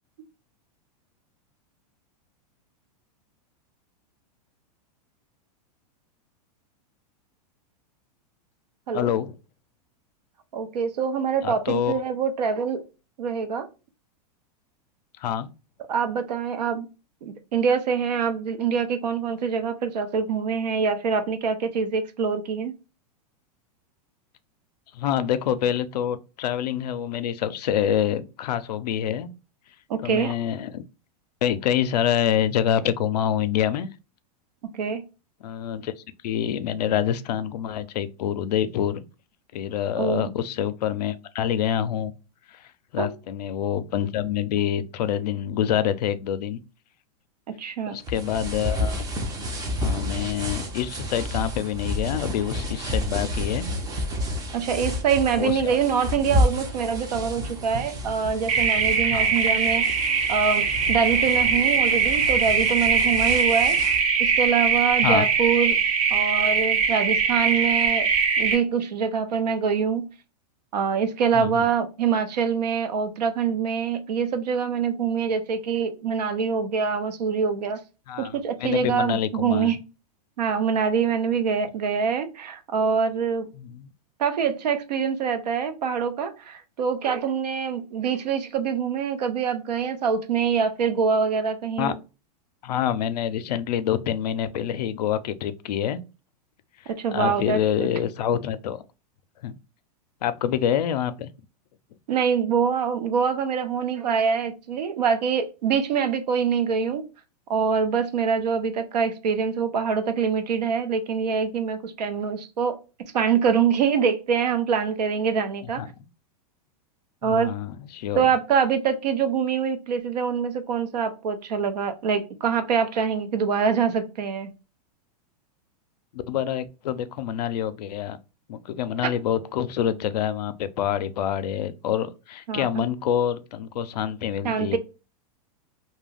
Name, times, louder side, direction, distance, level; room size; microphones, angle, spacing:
voice 1, 8.9-9.4 11.4-12.0 15.2-15.5 24.9-29.3 30.0-30.8 31.4-33.9 35.4-35.9 36.2-39.0 39.5-42.1 42.5-42.6 42.9-46.6 47.6-49.0 49.8-53.7 55.4-55.8 56.1-56.2 59.1-59.4 65.0-65.3 71.3-71.7 78.1-79.8 83.5-83.9 91.8-91.9 92.6-96.0 97.1-98.8 99.4-99.6 100.2-101.3 115.8-115.9 117.2-118.3 126.1-128.2 128.5-134.8, left 10 dB, 80° left, 0.4 m, -26 dB
voice 2, 10.5-12.8 13.2-13.7 15.9-16.9 17.2-22.7 29.9-30.3 34.6-35.1 40.0-40.3 43.0-43.1 47.6-48.0 54.5-59.9 60.3-63.8 64.2-65.8 66.1-68.1 68.4-70.1 70.7-77.8 78.2-79.8 80.4-83.5 84.2-91.9 96.9-97.9 102.1-107.0 107.5-115.8 117.2-117.5 118.1-124.5 132.5-132.9 134.4-134.8, right 6 dB, 85° right, 0.6 m, -25 dB
sound 1, 48.0-64.0, left 1 dB, 20° right, 0.4 m, -30 dB
sound 2, 58.5-68.6, right 6 dB, 60° right, 0.8 m, -22 dB
2.3 x 2.1 x 3.2 m
hypercardioid pair, 130°, 20 cm